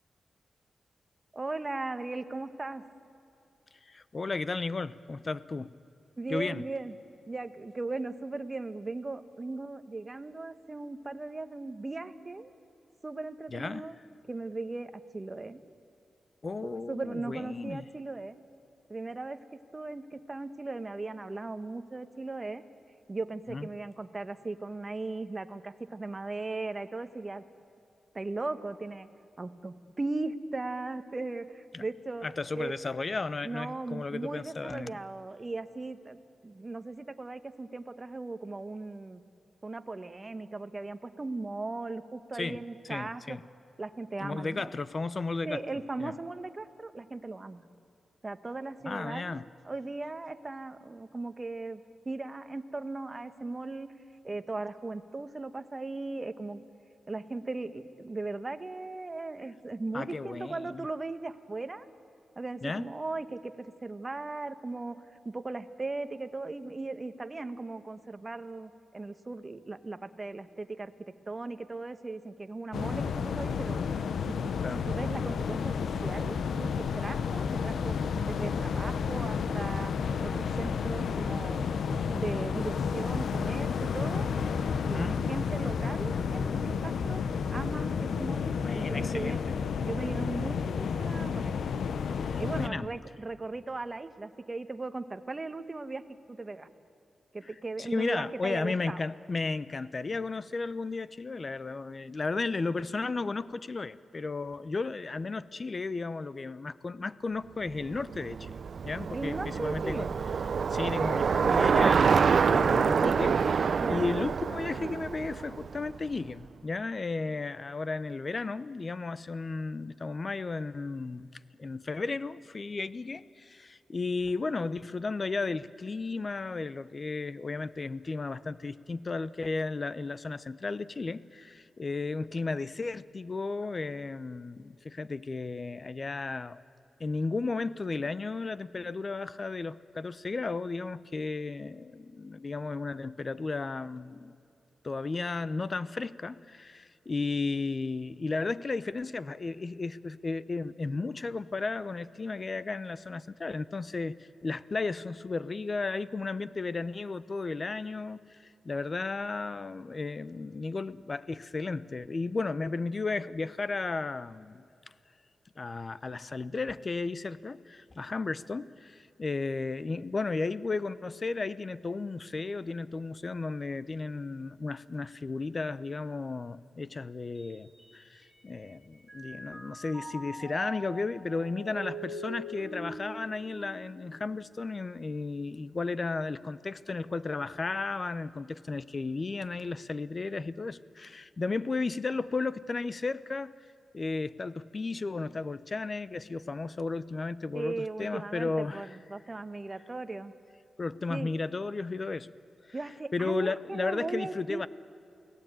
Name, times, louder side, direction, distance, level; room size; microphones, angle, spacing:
voice 1, 1.3-2.8 6.2-6.9 7.3-12.5 13.0-14.0 14.3-15.6 16.6-18.4 18.9-22.6 23.1-27.4 28.1-29.1 29.4-32.3 32.5-32.7 33.4-39.2 39.6-43.4 43.8-44.7 45.4-47.7 48.2-53.9 54.2-56.6 57.1-61.9 62.4-64.9 65.2-70.9 71.3-73.8 74.3-74.5 74.9-75.7 76.0-78.0 78.2-79.9 80.2-81.6 82.1-84.3 84.9-87.2 87.5-89.4 89.8-91.7 92.4-96.0 96.3-96.7 97.3-99.0 109.1-110.1 113.8-114.1 197.5-200.3 201.1-201.3 202.7-204.7, right 3 dB, 30° right, 1.2 m, -38 dB
voice 2, 3.9-5.7 6.3-6.6 13.5-13.9 16.4-17.9 23.5-23.7 31.7-31.8 32.2-35.0 42.3-42.6 42.9-43.4 44.2-45.6 46.0-46.2 48.8-49.4 59.9-60.9 62.6-62.9 74.6-74.8 84.9-85.2 88.6-89.6 92.2-92.9 97.8-108.6 108.8-110.1 110.7-121.3 121.6-136.6 137.0-144.3 144.8-164.7 165.6-177.7 177.9-193.5 193.9-198.9 200.8-202.3 203.1-204.7, left 3 dB, 40° left, 0.7 m, -34 dB
sound 1, 72.7-92.7, left 6 dB, 85° left, 0.9 m, -31 dB
Bicycle, 107.8-116.1, right 6 dB, 65° right, 0.6 m, -26 dB
Mallet percussion, 177.4-178.7 179.1-184.5, equal, 5° left, 7.3 m, -43 dB
29.0 x 18.0 x 9.0 m
wide cardioid pair, 95°, 0 cm